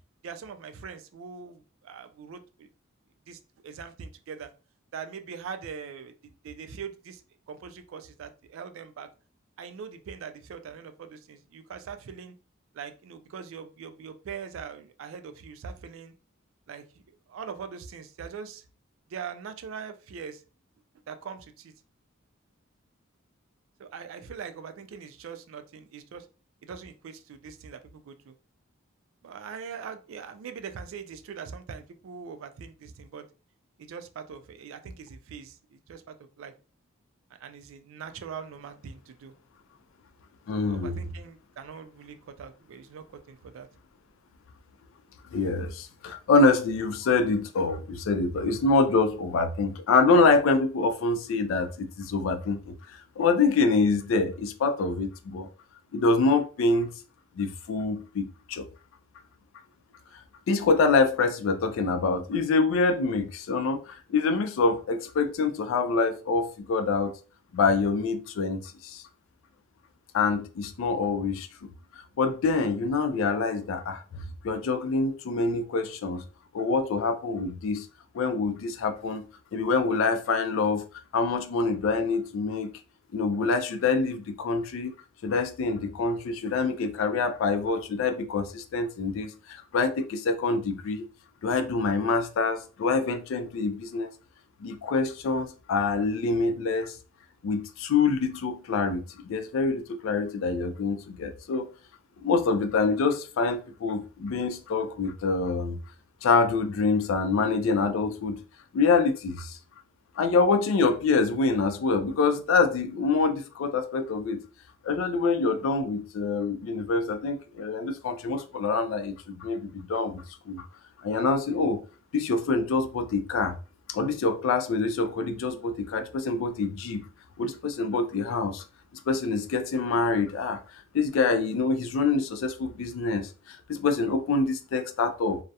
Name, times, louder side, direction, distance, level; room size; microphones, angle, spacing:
voice 1, 0.2-2.7 3.3-4.5 4.9-7.2 7.5-9.1 9.6-12.3 12.7-16.1 16.7-18.6 19.1-20.4 21.1-21.7 23.8-26.3 26.6-28.3 29.2-33.2 33.8-36.5 37.4-39.3 40.5-43.7, right 6 dB, 75° right, 0.3 m, -42 dB
voice 2, 40.5-41.0 45.3-55.5 55.9-56.9 57.4-58.7 60.5-67.1 67.5-69.0 70.1-71.7 72.2-74.0 74.4-76.2 76.5-77.9 78.1-79.2 79.5-80.9 81.1-82.7 83.1-84.9 85.2-91.1 91.4-94.1 94.6-96.9 97.4-101.7 102.2-105.8 106.2-108.4 108.7-109.6 110.2-114.4 114.8-120.7 121.0-121.8 122.1-123.6 123.9-127.0 127.4-128.6 129.1-135.4, left 4 dB, 75° left, 0.3 m, -26 dB
2.3 x 2.0 x 2.7 m
head